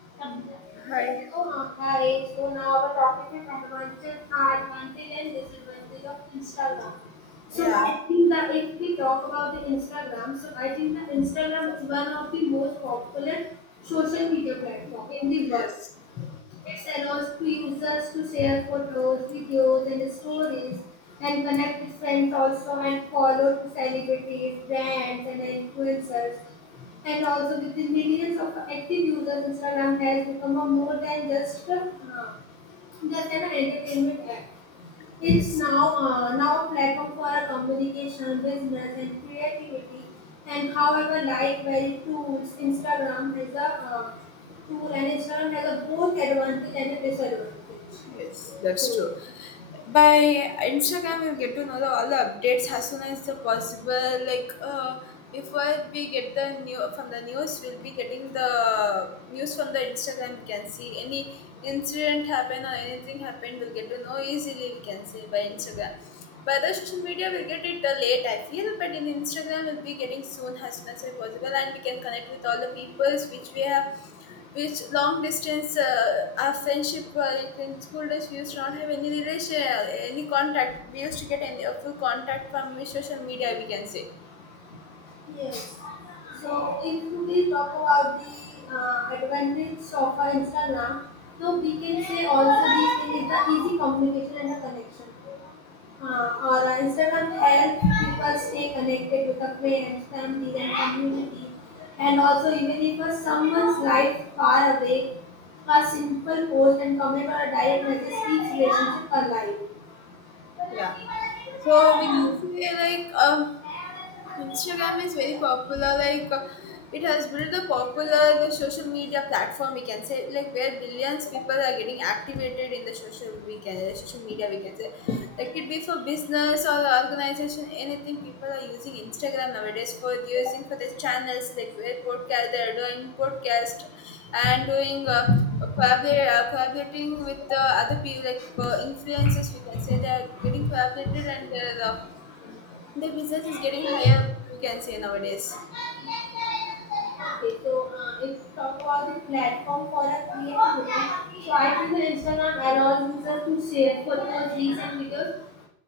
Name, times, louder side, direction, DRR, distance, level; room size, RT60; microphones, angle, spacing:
voice 1, 0.2-1.3 6.0-6.1 7.5-7.9 15.4-15.7 16.2-16.9 32.7-33.0 35.2-35.3 40.1-40.2 48.0-73.8 74.5-84.0 110.6-111.0 111.6-113.5 114.4-125.1 125.4-135.3 135.8-142.0 142.9-144.2 144.6-145.6, left 7 dB, 15° left, 7 dB, 0.5 m, -27 dB
voice 2, 1.3-3.1 3.5-5.2 6.0-6.1 6.6-6.9 7.6-13.4 13.9-15.7 16.7-18.0 18.3-20.7 21.2-21.7 22.0-26.3 27.0-31.4 31.7-31.8 32.1-32.2 33.0-34.3 35.2-39.5 39.9-40.0 40.5-44.1 44.7-47.4 48.8-49.0 85.4-85.6 86.4-88.1 88.7-90.9 91.4-94.5 96.0-101.2 102.0-104.1 104.4-105.0 105.7-109.5 110.7-111.3 111.6-112.4 113.6-114.4 114.8-114.9 135.3-135.4 143.5-144.1 145.7-148.3 148.6-149.0 149.3-155.2, left 3 dB, 65° left, -4 dB, 2.2 m, -25 dB
7.2 x 6.7 x 3.9 m, 0.64 s
supercardioid pair, 160°, 41 cm